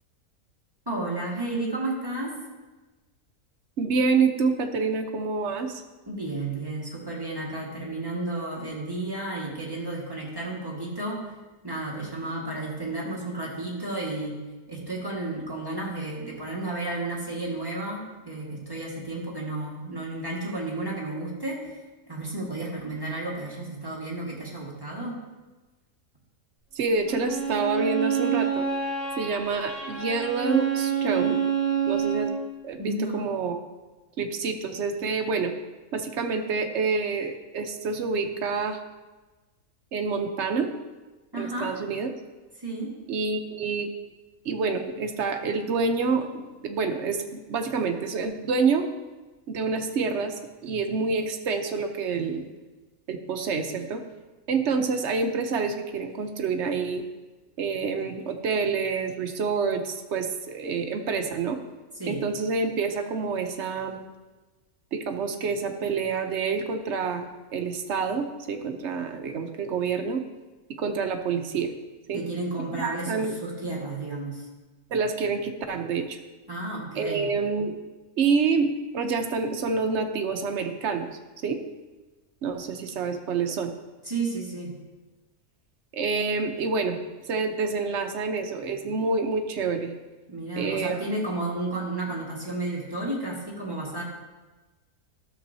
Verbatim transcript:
Hola Heidi, ¿cómo estás? Bien, ¿y tú, Caterina, cómo vas? Bien, bien, súper bien acá, terminando el día y queriendo desconectar un poquito. Nada, te llamaba para distendernos un ratito y estoy con, con ganas de, de ponerme a ver alguna serie nueva, eh, que estoy hace tiempo que no, no engancho con ninguna que me guste. A ver si me podías recomendar algo que hayas estado viendo que te haya gustado. Sí, de hecho la estaba viendo hace un rato. Se llama Yellowstone. No sé si has visto como clipsitos. Este, bueno, básicamente eh, esto se ubica en Montana, en Estados Ajá, Unidos. sí. Y, y, y bueno, está el dueño, bueno, es básicamente es el dueño de unas tierras y es muy extenso lo que él, él posee, ¿cierto? Entonces hay empresarios que quieren construir ahí eh, hoteles, resorts, pues eh, empresa, ¿no? Sí. Entonces empieza como esa, digamos que esa pelea de él contra el Estado, ¿sí? Contra, digamos que el gobierno y contra la policía, Que ¿sí? quieren Y comprarle sus, tratan, sus tierras, digamos. se las quieren quitar, de hecho. Ah, ok. Eh, y allá están, son los nativos americanos, ¿sí? No sé si sabes cuáles son. Sí, sí, sí. Eh, y bueno, se desenlaza en eso, es muy, muy chévere. Mira, o sea, tiene Eh, como un con- una connotación medio histórica, así como basada.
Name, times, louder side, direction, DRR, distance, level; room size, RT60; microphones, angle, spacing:
voice 1, 0.8-2.3 6.1-11.2 11.6-14.3 14.7-21.8 22.1-25.1 32.8-33.3 41.3-41.7 42.6-42.9 61.9-62.2 72.1-74.5 76.5-77.3 84.0-84.7 90.3-94.0, right 2 dB, 15° right, -4 dB, 1.6 m, -32 dB
voice 2, 3.8-5.8 26.8-28.6 29.2-31.4 31.9-32.3 32.6-33.6 34.2-35.5 35.9-38.8 39.9-40.7 41.3-42.1 43.1-43.9 44.4-48.9 49.5-50.3 50.6-52.4 53.1-54.0 54.5-57.0 57.6-61.6 62.1-64.0 64.9-67.3 67.5-70.2 70.8-71.7 72.1-72.2 72.8-73.3 74.9-76.2 76.9-77.8 78.2-81.1 81.4-81.6 82.4-83.7 85.9-87.0 87.3-89.9 90.6-91.0, right 4 dB, 60° right, 6 dB, 0.9 m, -27 dB
Bowed string instrument, 27.1-32.4, right 7 dB, 70° left, 1.7 m, -27 dB
12.5 x 6.9 x 2.7 m, 1.2 s
omnidirectional pair, 1.6 m